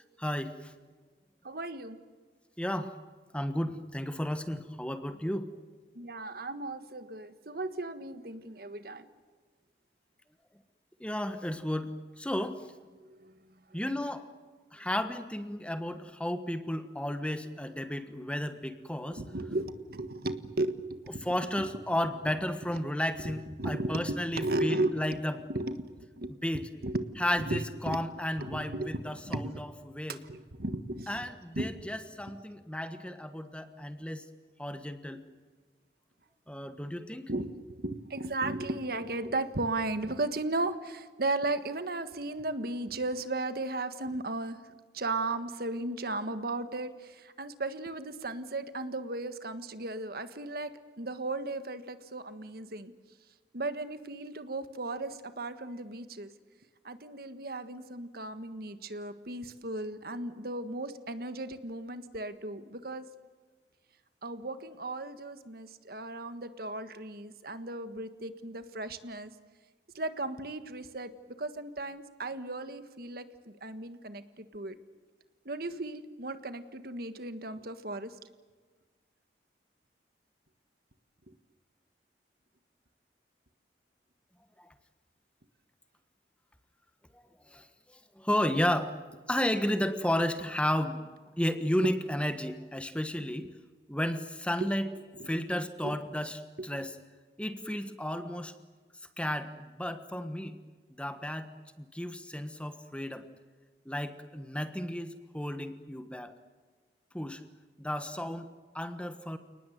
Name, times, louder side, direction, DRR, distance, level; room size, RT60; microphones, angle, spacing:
voice 1, 0.2-0.7 2.6-2.9 3.3-5.5 11.0-12.6 13.7-14.3 14.7-19.2 21.2-25.3 26.4-26.6 27.2-30.2 31.1-34.2 34.6-35.2 36.5-37.3 87.5-87.6 88.2-89.0 89.3-91.1 91.4-93.5 93.9-94.9 95.2-96.9 97.4-98.5 99.2-100.5 101.0-101.5 101.8-103.3 103.8-106.3 107.1-107.4 107.8-108.5 108.7-109.4, left 1 dB, 5° left, 9 dB, 1.4 m, -33 dB
voice 2, 1.4-2.0 5.9-9.1 13.0-13.4 13.7-13.8 19.1-21.3 23.2-25.0 25.5-26.3 26.8-28.0 28.4-29.0 29.2-29.6 30.1-31.2 31.5-31.7 37.3-44.6 44.9-50.7 51.0-52.9 53.5-56.3 56.8-63.0 64.2-69.3 69.9-71.1 71.4-74.8 75.4-78.1 81.3-81.4 95.2-95.3 95.8-96.0, right 2 dB, 60° right, 10 dB, 1.6 m, -36 dB
29.5 x 19.5 x 9.4 m, 1.4 s
head